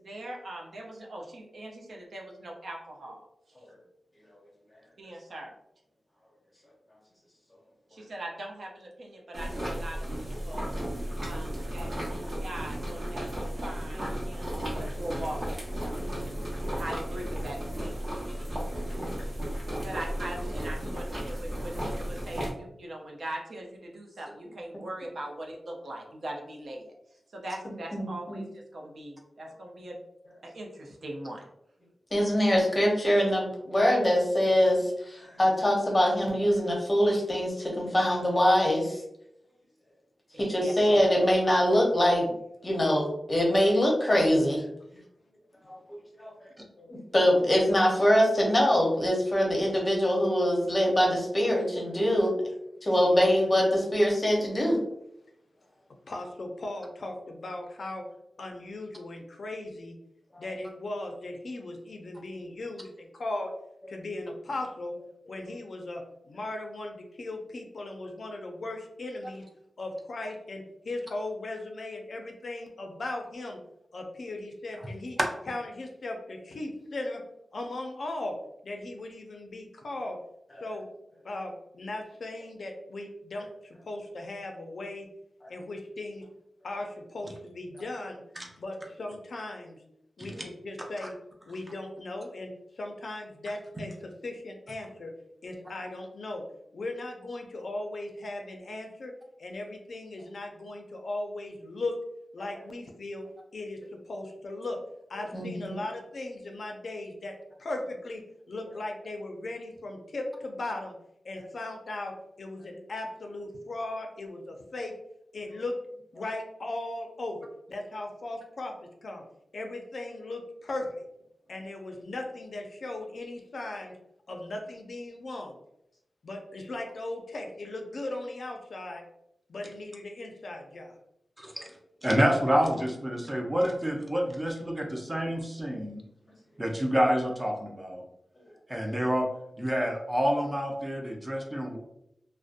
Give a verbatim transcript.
there. Um, there was no, oh, she, Angie said that there was no alcohol being served. She said, I don't have an opinion, but I know a lot of people, um, that guys will never find, you know, will walk in. I agree with that. But I, I, and I do understand what you were saying, you know, when God tells you to do something, you can't worry about what it looked like. You gotta be led. So that's, that's always just gonna be, that's gonna be a, an interesting one. Isn't there a scripture in the word that says, uh, talks about him using the foolish things to confound the wise? He just yes. said it may not look like, you know, it may look crazy. But it's not for us to know. It's for the individual who is led by the Spirit to do, to obey what the Spirit said to do. Apostle Paul talked about how unusual and crazy that it was that he was even being used and called to be an apostle when he was a martyr, wanted to kill people, and was one of the worst enemies of Christ, and his whole resume and everything about him appeared. He said, and he counted himself the chief sinner among all, that he would even be called. So, uh, not saying that we don't supposed to have a way in which things are supposed to be done, but sometimes we can just say we don't know, and sometimes that's a sufficient answer, is I don't know. We're not going to always have an answer, and everything is not going to always look like we feel it is supposed to look. I've seen a lot of things in my days that perfectly looked like they were ready from tip to bottom, and found out it was an absolute fraud, it was a fake, it looked right all over. That's how false prophets come. Everything looked perfect, and there was nothing that showed any signs of nothing being wrong. But it's like the old text. It looked good on the outside, but it needed an inside job. And that's what I was just going to say. What if it, what, let's look at the same scene that you guys are talking about. And there are, you had all of them out there, they dressed in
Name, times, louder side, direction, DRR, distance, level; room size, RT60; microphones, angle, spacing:
voice 1, 0.0-3.2 5.0-5.5 7.9-10.7 11.2-15.9 16.8-18.0 19.8-26.9 27.3-28.4 28.7-30.0 30.4-31.4 40.3-40.7, right 1 dB, 70° right, 0 dB, 0.5 m, -41 dB
sound 1, 9.3-22.5, equal, 35° right, 0.8 m, -34 dB
voice 2, 27.9-28.4 32.1-39.0 40.4-42.3 42.6-44.6 45.7-46.3 46.8-52.3 52.8-54.8 60.3-60.4 105.3-105.8, equal, 25° left, -2 dB, 0.6 m, -24 dB
voice 3, 56.1-58.0 58.4-60.0 60.4-63.5 63.9-64.9 65.3-66.0 66.3-69.4 69.8-73.6 73.9-75.2 75.5-77.2 77.5-78.4 78.6-80.2 80.6-80.8 81.2-85.1 85.5-86.2 86.6-88.2 88.6-89.8 90.2-91.2 91.5-93.9 94.2-95.1 95.4-96.4 96.7-99.1 99.4-101.9 102.3-103.2 103.5-104.8 105.1-108.2 108.5-111.0 111.2-114.9 115.3-115.7 116.1-118.7 119.0-119.2 119.5-121.0 121.5-123.9 124.3-125.6 126.2-129.0 129.5-130.9, left 2 dB, 60° left, 3 dB, 0.4 m, -37 dB
voice 4, 131.4-131.7 132.0-136.0 136.6-138.0 138.7-139.3 139.6-141.8, equal, 15° right, 0 dB, 0.4 m, -28 dB
2.6 x 2.0 x 2.4 m, 0.80 s
wide cardioid pair, 130°, 0 cm